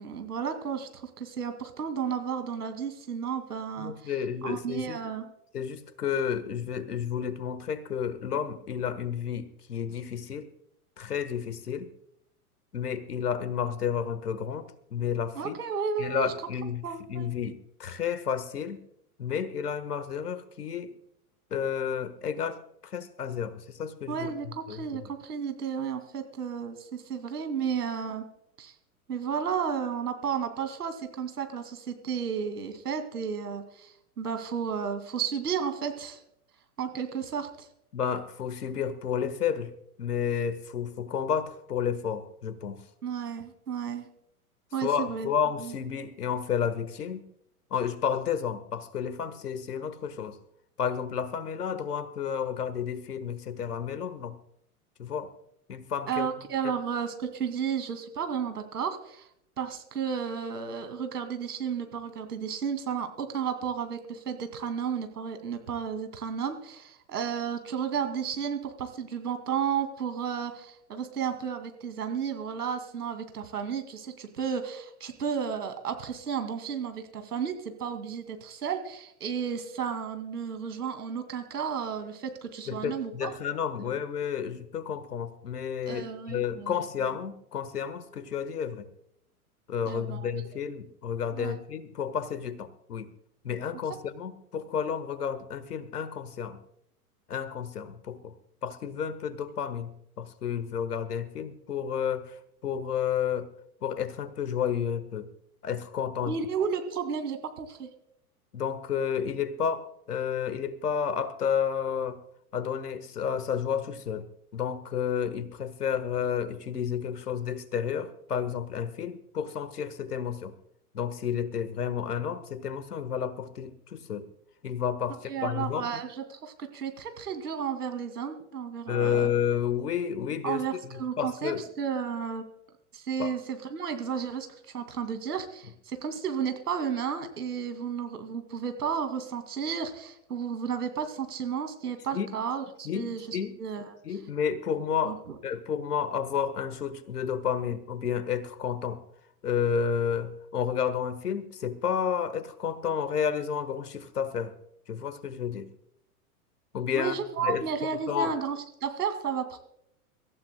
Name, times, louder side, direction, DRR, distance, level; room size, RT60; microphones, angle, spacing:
voice 1, 0.0-4.1 4.4-5.3 15.3-16.3 16.8-17.3 24.1-28.2 28.6-28.7 29.1-36.2 36.8-37.7 43.0-44.1 44.7-45.3 45.6-45.7 56.1-59.3 59.6-83.3 83.8-84.0 85.9-86.8 89.9-90.2 91.3-91.6 106.3-107.9 125.3-129.3 130.4-132.4 132.9-144.2 145.0-145.4 156.9-159.6, right 7 dB, 75° right, 7 dB, 2.4 m, -33 dB
voice 2, 3.8-5.0 5.5-10.5 11.0-11.9 12.7-15.6 16.0-16.8 17.1-18.8 19.2-21.0 21.5-24.3 24.7-24.8 37.9-39.7 40.0-42.8 44.8-47.2 47.7-50.4 50.8-54.4 55.0-55.3 55.7-56.3 56.6-56.7 82.7-88.9 89.7-93.1 93.4-96.6 97.3-98.3 98.6-99.9 100.2-103.5 103.8-105.3 105.6-106.3 108.5-112.2 112.5-114.3 114.5-120.5 120.9-124.3 124.6-126.0 128.9-131.6 133.2-133.3 142.1-142.4 142.8-143.5 144.0-145.2 145.4-149.0 149.4-154.5 154.9-155.7 156.7-157.6 158.1-158.3, left 8 dB, 80° left, 13 dB, 1.5 m, -31 dB
25.0 x 14.5 x 2.2 m, 0.76 s
hypercardioid pair, 105°, 46 cm